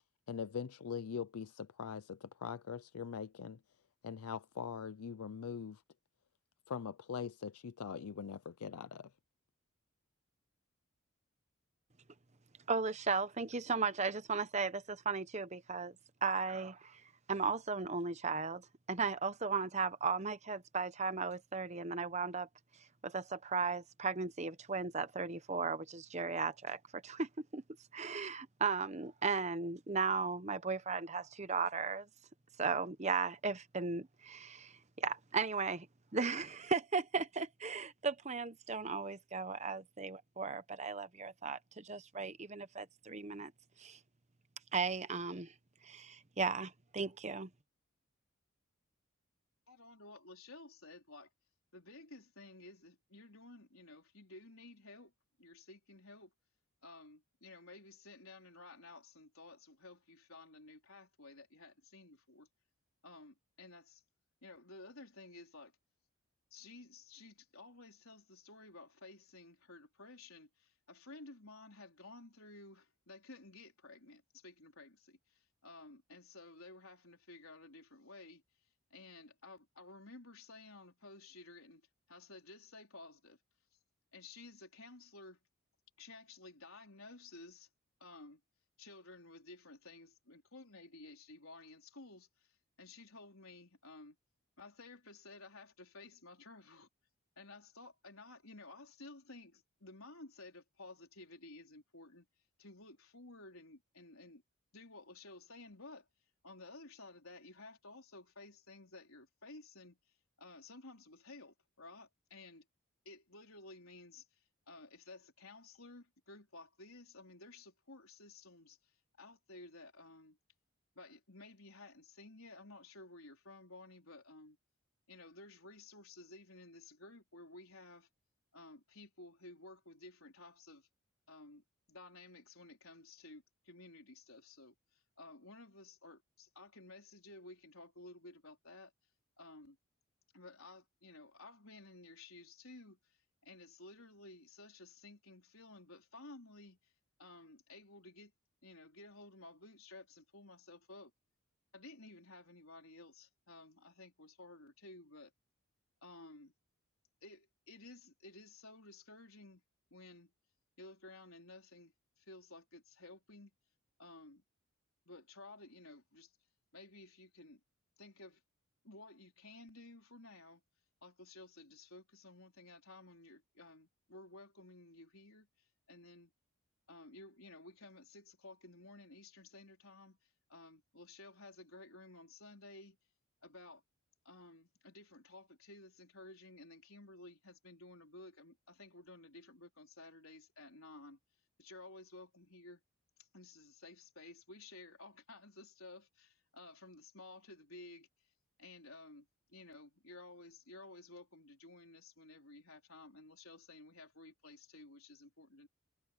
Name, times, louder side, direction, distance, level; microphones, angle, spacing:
voice 1, 0.3-3.6 4.0-5.8 6.7-9.1, left 6 dB, 90° left, 0.5 m, -42 dB
voice 2, 12.7-15.9 16.2-17.0 17.3-18.6 18.9-22.5 23.0-27.6 27.9-32.1 32.6-34.7 35.0-35.9 36.1-43.5 43.8-44.0 44.7-45.5 45.8-47.5, right 4 dB, 30° right, 0.9 m, -36 dB
voice 3, 49.7-51.3 51.7-55.1 55.4-56.3 56.8-62.5 63.0-64.0 64.4-65.7 66.5-78.4 78.9-83.4 84.1-85.4 86.0-87.7 88.0-88.4 88.8-92.5 92.8-94.2 94.6-96.9 97.4-102.3 102.6-104.4 104.7-106.1 106.4-110.0 110.4-112.7 113.0-114.2 114.7-118.8 119.2-120.4 121.0-124.6 125.1-128.1 128.5-130.9 131.3-131.6 131.9-134.7 135.2-138.9 139.4-139.8 140.3-143.0 143.4-146.8 147.2-148.3 148.6-151.1 151.7-155.3 156.0-156.5 157.2-159.6 159.9-160.3 160.8-163.5 164.0-164.4 165.1-166.3 166.7-167.6 168.0-168.4 168.8-170.6 171.0-175.5 175.9-176.3 176.9-180.2 180.5-183.0 183.4-183.8 184.2-191.2 191.6-192.8 193.2-198.1 198.6-205.7, left 2 dB, 75° left, 4.3 m, -54 dB
head